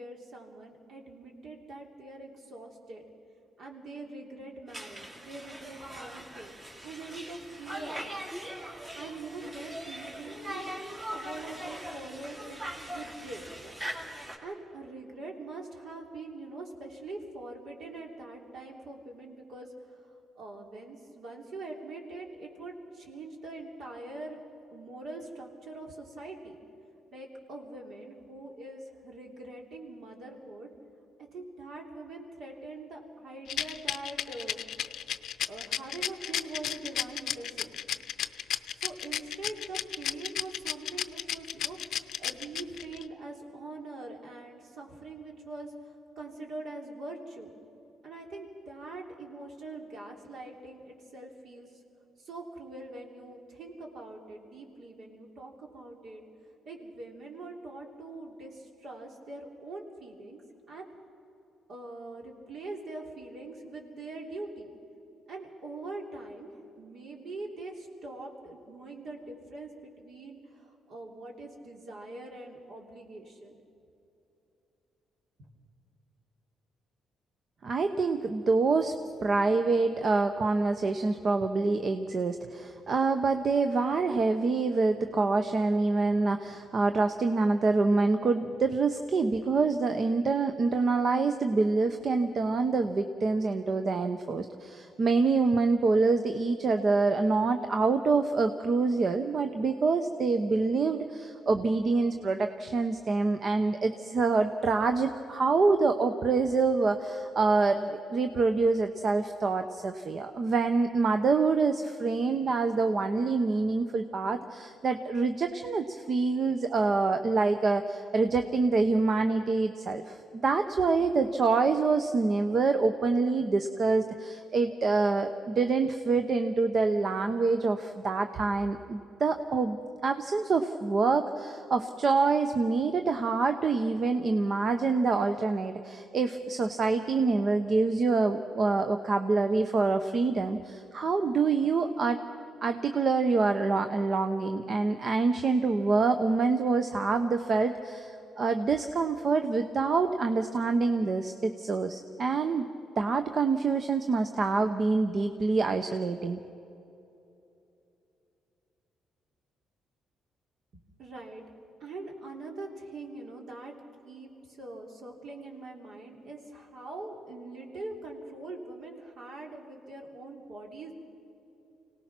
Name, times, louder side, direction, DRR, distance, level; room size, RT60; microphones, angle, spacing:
voice 1, 0.0-3.0 3.6-6.5 6.8-8.1 9.0-13.4 14.4-20.0 20.4-24.4 24.7-26.6 27.1-30.7 31.2-34.6 35.5-37.8 38.8-47.5 48.0-51.7 52.2-56.2 56.6-60.4 60.7-60.9 61.7-64.7 65.3-66.5 66.8-73.6 160.7-161.4 161.8-163.7 164.0-170.9, right 2 dB, 65° right, 1 dB, 3.2 m, -43 dB
Conversation, 4.7-14.4, right 1 dB, 30° right, 2.6 m, -41 dB
Rattle, 33.5-43.0, left 10 dB, 70° left, 0.6 m, -32 dB
voice 2, 77.6-78.9 79.2-142.2 142.6-152.7 153.0-156.4, right 4 dB, 45° right, 7 dB, 0.8 m, -26 dB
25.0 x 18.0 x 6.0 m, 2.8 s
cardioid pair, 90°, 0 cm